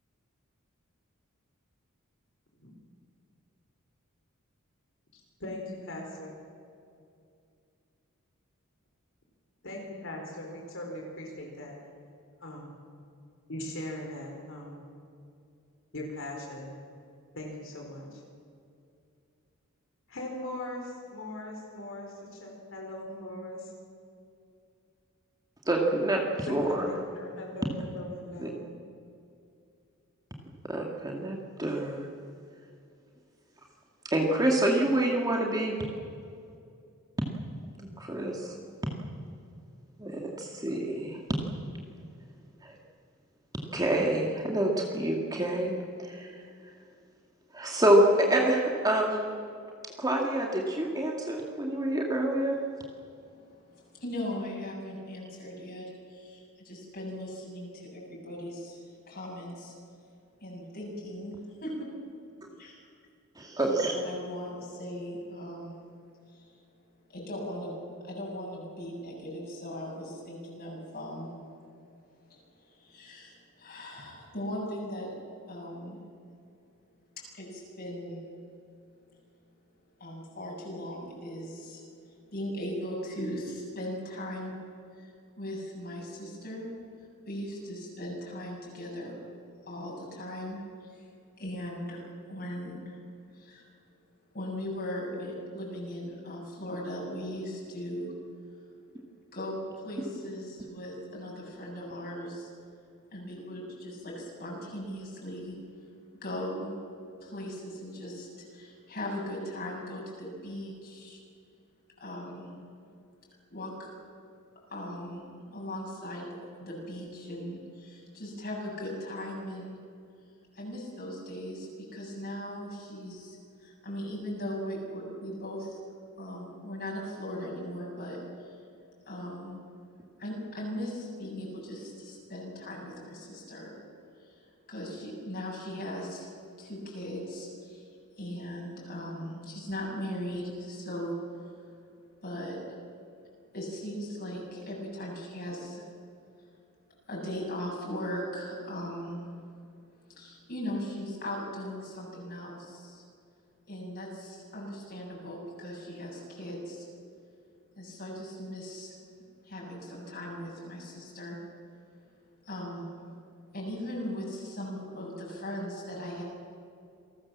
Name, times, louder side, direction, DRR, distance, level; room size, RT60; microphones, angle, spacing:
voice 1, 5.4-6.3 9.6-11.7 12.4-12.8 13.5-14.8 15.9-16.7 17.3-18.2 20.1-23.7 26.4-28.7, left 1 dB, 65° left, 1 dB, 4.4 m, -40 dB
voice 2, 25.7-26.2 26.5-26.9 28.4-28.5 30.7-32.1 34.1-35.8 38.0-38.5 40.0-41.2 42.6-42.7 43.7-45.7 46.0-46.3 47.5-49.3 49.8-52.6 63.4-63.9, right 1 dB, 20° right, 0 dB, 2.3 m, -27 dB
voice 3, 53.2-59.7 60.4-61.9 62.6-62.9 63.6-65.8 66.3-66.6 67.1-67.7 68.0-71.3 72.3-75.2 75.5-76.0 77.3-78.2 80.0-81.8 82.3-84.6 85.0-86.7 87.3-89.1 89.7-91.1 91.4-93.0 93.3-93.7 94.3-98.1 99.3-102.5 103.1-105.6 106.2-106.7 107.2-111.2 112.0-112.6 113.5-113.9 114.7-115.2 115.5-119.8 120.5-125.8 126.2-128.5 129.1-129.6 130.2-133.7 134.2-134.4 134.7-136.3 136.6-137.9 138.2-141.1 142.2-142.6 143.5-145.8 147.1-149.2 150.1-153.0 153.7-156.9 157.8-159.0 159.4-161.4 162.4-162.9 163.5-166.2, equal, 45° left, -3 dB, 8.0 m, -38 dB
28.0 x 19.5 x 7.5 m, 2.4 s
head